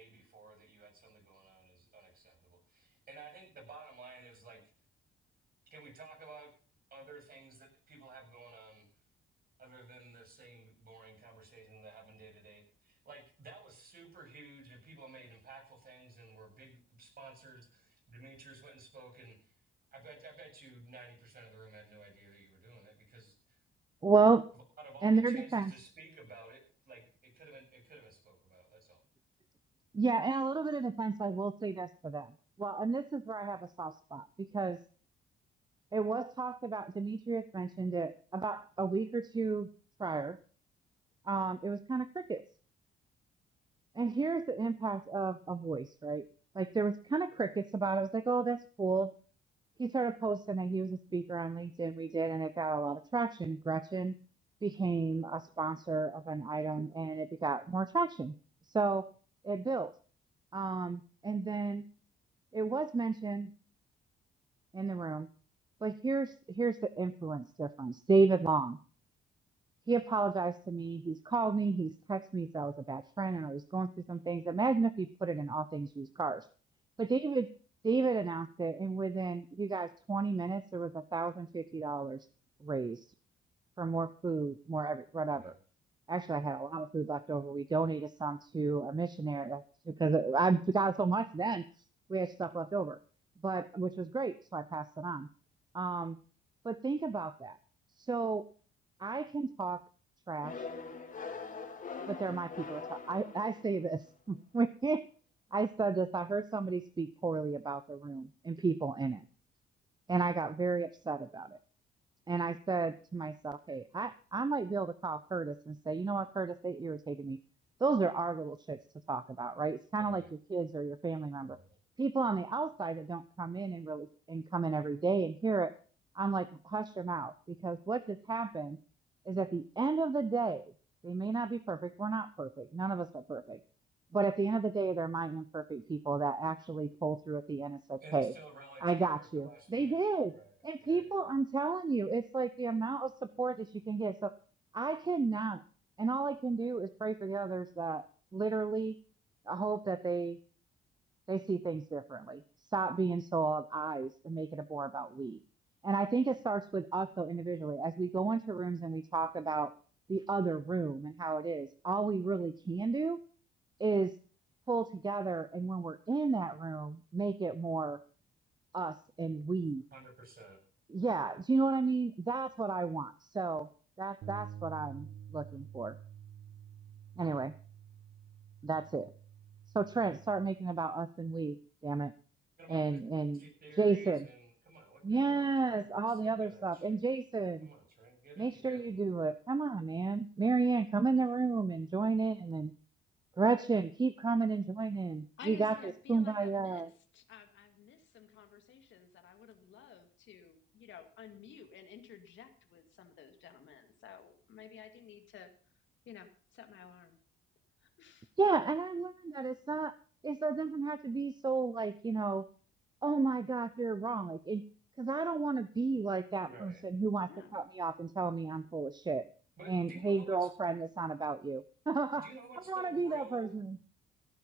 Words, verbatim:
before that you had something going on is unacceptable. And I think the bottom line is, like, can we talk about other things that people have going on other than the same boring conversation that happen day to day? Like, that was super huge, and people made impactful things and were big sponsors. Demetrius went and spoke, and I bet I bet you ninety percent of the room had no idea that you were doing it, because Well, out of all and the their chances to defense, speak about it, like, it could have been it could have been spoke about. That's all. yeah, and a little bit of defense, I will say this for them. Well, and this is where I have a soft spot because it was talked about, Demetrius mentioned it about a week or two prior. Um, it was kind of crickets. And here's the impact of a voice, right? Like there was kind of crickets about it. I was like, oh, that's cool. He started posting that he was a speaker on LinkedIn. We did, and it got a lot of traction. Gretchen became a sponsor of an item, and it got more traction. So it built. Um, and then it was mentioned in the room, but here's here's the influence difference. David Long. He apologized to me. He's called me. He's texted me. He said I was a bad friend and I was going through some things. Imagine if you put it in All Things Used Cars. But David David announced it, and within, you guys, twenty minutes, there was one thousand fifty dollars raised for more food, more every, whatever. Actually, I had a lot of food left over. We donated some to a missionary because it, I got so much then. We had stuff left over, but which was great. So I passed it on. Um, but think about that. So I can talk trash, but there are my people that talk. I, I say this. I said this. I heard somebody speak poorly about the room and people in it, and I got very upset about it. And I said to myself, hey, I, I might be able to call Curtis and say, you know what, Curtis, they irritated me. Those are our little chicks to talk about, right? It's kind of like your kids or your family member. People on the outside that don't come in and really and come in every day and hear it, I'm like, hush your mouth, because what just happened is at the end of the day, they may not be perfect. We're not perfect. None of us are perfect. But at the end of the day, they're my imperfect people that actually pull through at the end and said, hey, I got you. They did. And people, I'm telling you, it's like the amount of support that you can get. So I cannot, and all I can do is pray for the others that literally, I hope that they they see things differently. Stop being so of eyes and make it a more about we. And I think it starts with us, though, individually. As we go into rooms and we talk about the other room and how it is, all we really can do is pull together, and when we're in that room, make it more us and we. one hundred percent. Yeah, do you know what I mean? That's what I want. So that, that's what I'm looking for. Anyway, that's it. So Trent, start making about us and we, damn it. And and Jason. Yes, all the other stuff. And Jason, make sure you do it. Come on, man. Marianne, come in the room and join in. And then Gretchen, keep coming and join in. We got this. Kumbaya. I've missed, um, I've missed some conversations that I would have loved to, you know, unmute and interject with some of those gentlemen. So maybe I do need to, you know, set my alarm. Yeah, and I learned that it's not, it's, it doesn't have to be so like, you know, oh my gosh, you're wrong. Like, because I don't want to be like that right. person who wants to cut me off and tell me I'm full of shit. But and hey, girlfriend, it's not about you. I don't want to be that person.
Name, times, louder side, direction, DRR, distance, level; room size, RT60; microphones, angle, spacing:
voice 1, 0.0-4.6 5.7-6.5 6.9-8.9 9.6-19.5 19.9-23.6 24.5-26.6 26.9-29.0 85.3-85.5 120.0-120.3 121.4-121.8 138.0-140.0 140.3-141.4 169.9-170.6 182.6-183.0 183.3-187.0 187.6-188.9 216.4-216.8 219.6-220.5 222.1-223.5, right 3 dB, 50° right, 2 dB, 7.5 m, -54 dB
voice 2, 24.0-24.4 25.0-25.7 29.9-32.3 32.6-34.8 35.9-39.7 40.0-40.4 41.3-42.4 44.0-46.2 46.5-49.1 49.8-54.1 54.6-58.3 58.7-59.1 59.4-59.9 60.5-61.8 62.5-63.5 64.7-65.3 65.8-68.8 69.9-76.5 77.0-77.5 77.8-82.3 82.6-83.1 83.8-85.5 86.1-91.6 92.1-93.0 93.4-95.3 95.7-96.2 96.6-97.6 98.0-98.5 99.0-99.8 100.3-100.7 102.1-105.1 105.5-109.2 110.1-111.6 112.3-117.4 117.8-118.8 119.1-120.2 120.5-121.6 122.0-125.7 126.1-128.8 129.3-130.7 131.0-133.6 134.1-138.3 138.8-140.3 140.6-143.1 143.4-144.3 144.7-145.6 146.0-148.0 148.3-149.0 149.5-150.4 151.3-152.4 152.7-155.4 155.8-159.7 160.1-163.2 163.8-164.1 164.7-168.0 168.7-169.8 170.9-173.7 174.0-175.9 177.2-177.5 178.6-179.1 179.7-181.6 181.8-182.1 182.7-183.4 183.8-184.3 185.0-187.7 188.4-192.7 193.4-195.8 196.1-196.9 208.4-209.9 210.2-212.5 213.0-214.6 215.0-219.3 219.7-222.3 222.7-223.8, right 4 dB, 20° right, 16 dB, 0.6 m, -33 dB
sound 1, 100.4-104.0, left 5 dB, 40° left, 3.6 m, -43 dB
sound 2, 174.2-180.5, right 9 dB, 75° right, 1.1 m, -49 dB
voice 3, 195.4-205.5 206.1-207.2 207.8-208.3 217.3-217.6, left 7 dB, 70° left, 7 dB, 2.3 m, -53 dB
16.5 x 9.5 x 5.6 m, 0.41 s
cardioid pair, 90°, 20 cm